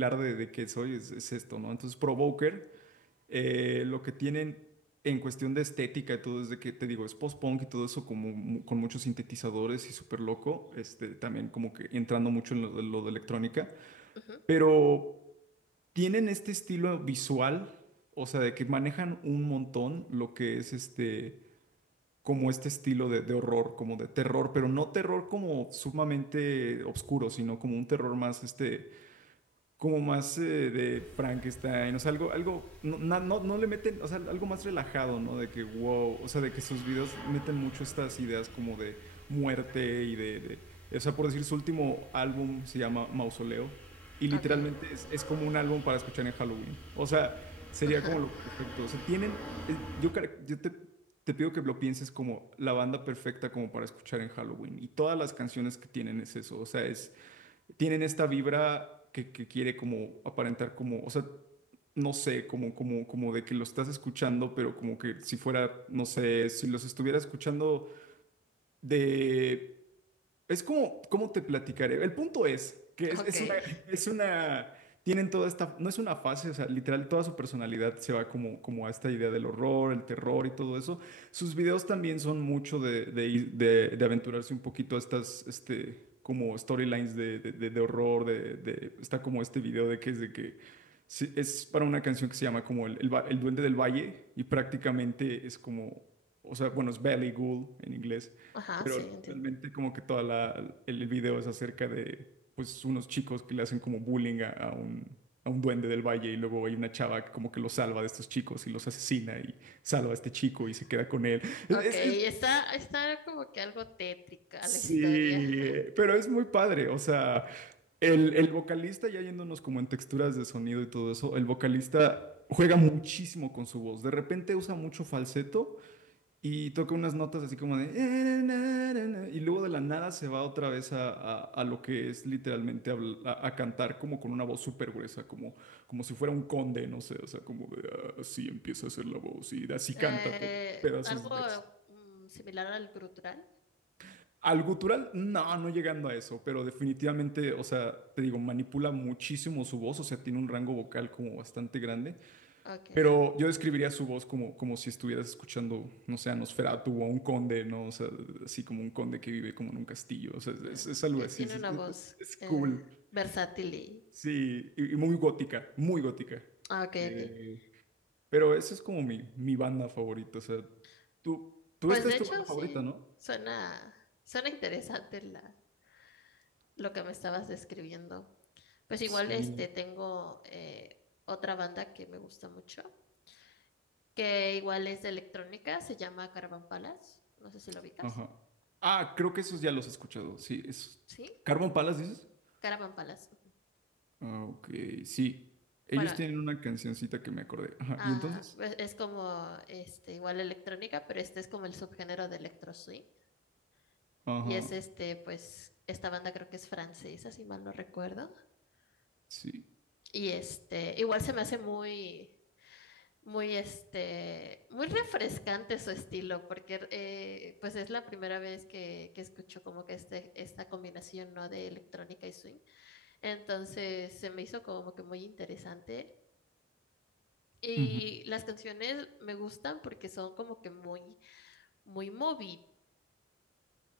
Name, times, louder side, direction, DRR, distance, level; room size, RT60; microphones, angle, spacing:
voice 1, 0.0-2.6 3.3-4.6 5.0-14.1 14.5-15.0 16.0-17.7 18.2-21.3 22.2-29.1 29.8-40.6 40.9-43.7 44.2-48.3 48.6-49.4 49.7-50.7 51.3-57.5 57.8-58.8 59.1-61.3 62.0-67.8 68.8-69.6 70.5-72.7 73.0-74.6 75.1-85.9 86.3-90.8 91.1-95.9 96.4-98.5 98.8-102.2 102.6-105.1 105.5-112.1 114.7-117.7 118.0-122.2 122.5-125.9 126.4-140.5 140.8-141.3 144.0-152.4 152.9-161.8 162.5-162.8 164.2-166.4 167.0-167.6 168.3-170.7 171.2-171.4 171.8-172.1 172.5-173.0 179.1-179.6 188.0-188.3 188.8-190.9 191.5-192.2 194.2-195.3 195.9-198.4 204.3-204.7 209.3-209.6 227.8-228.0, right 4 dB, 45° right, 13 dB, 0.5 m, -32 dB
sound 1, 30.9-50.1, right 1 dB, 10° left, 1.7 m, -48 dB
voice 2, 44.3-44.7 47.8-48.7 73.1-73.7 98.5-99.4 111.7-115.8 140.0-141.6 141.9-143.4 152.6-153.1 160.6-162.1 162.4-162.8 163.1-164.0 166.7-167.3 170.8-171.0 171.9-172.9 173.2-175.5 175.9-176.2 176.8-178.3 178.9-180.9 181.3-182.9 183.3-183.5 184.2-187.1 187.4-188.1 191.1-191.3 192.6-193.2 195.9-196.2 198.0-203.0 204.4-208.3 210.1-212.3 212.6-226.1 227.6-232.6, left 5 dB, 60° left, 14 dB, 0.5 m, -38 dB
13.0 x 6.0 x 5.4 m, 0.79 s
head